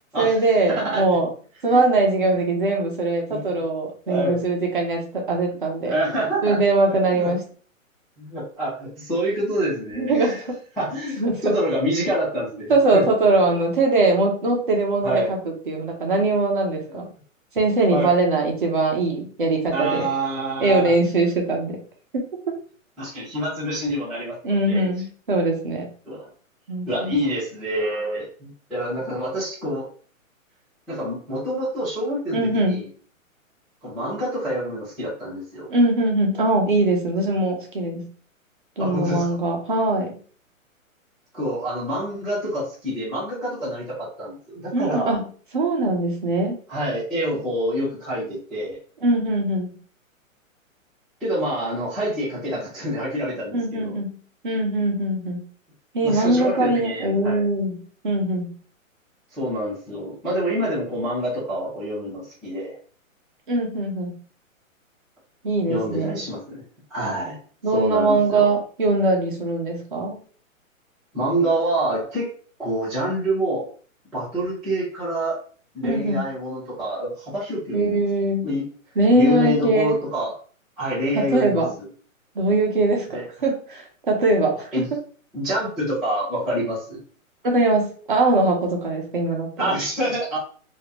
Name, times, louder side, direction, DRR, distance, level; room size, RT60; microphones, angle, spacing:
voice 1, 0.2-1.3 1.6-5.9 6.4-7.4 9.9-10.6 11.2-11.5 12.7-15.4 15.7-17.1 17.6-20.1 20.6-21.8 22.1-22.5 24.4-25.9 26.7-27.1 32.3-32.8 35.7-38.0 38.8-40.2 44.7-45.3 45.5-46.6 49.0-49.7 53.5-54.2 54.4-55.4 55.9-57.7 58.0-58.5 63.5-64.1 65.4-66.2 67.6-70.2 75.8-76.3 77.7-78.5 79.0-80.0 81.1-81.7 82.3-84.7 87.4-89.8, right 2 dB, 40° right, 0 dB, 0.7 m, -21 dB
voice 2, 0.8-1.1 1.7-1.8 2.3-2.4 3.3-3.6 4.1-4.4 5.9-6.6 7.1-7.3 8.2-10.4 10.8-12.7 12.9-13.0 15.0-15.3 16.9-17.0 17.9-18.1 19.7-20.9 23.0-24.9 26.1-26.3 26.9-29.9 30.9-32.8 33.8-35.7 38.8-39.3 41.3-45.1 46.7-48.8 51.2-54.0 56.0-57.4 59.3-62.8 65.7-66.6 66.9-67.4 67.7-68.5 71.1-72.3 72.6-73.7 74.1-75.4 75.7-78.0 78.4-78.6 79.1-80.3 80.8-81.9 83.1-83.2 84.7-84.9 85.3-87.0 89.6-90.4, right 1 dB, ahead, -14 dB, 0.4 m, -26 dB
3.0 x 2.5 x 2.9 m, 0.43 s
hypercardioid pair, 180°, 41 cm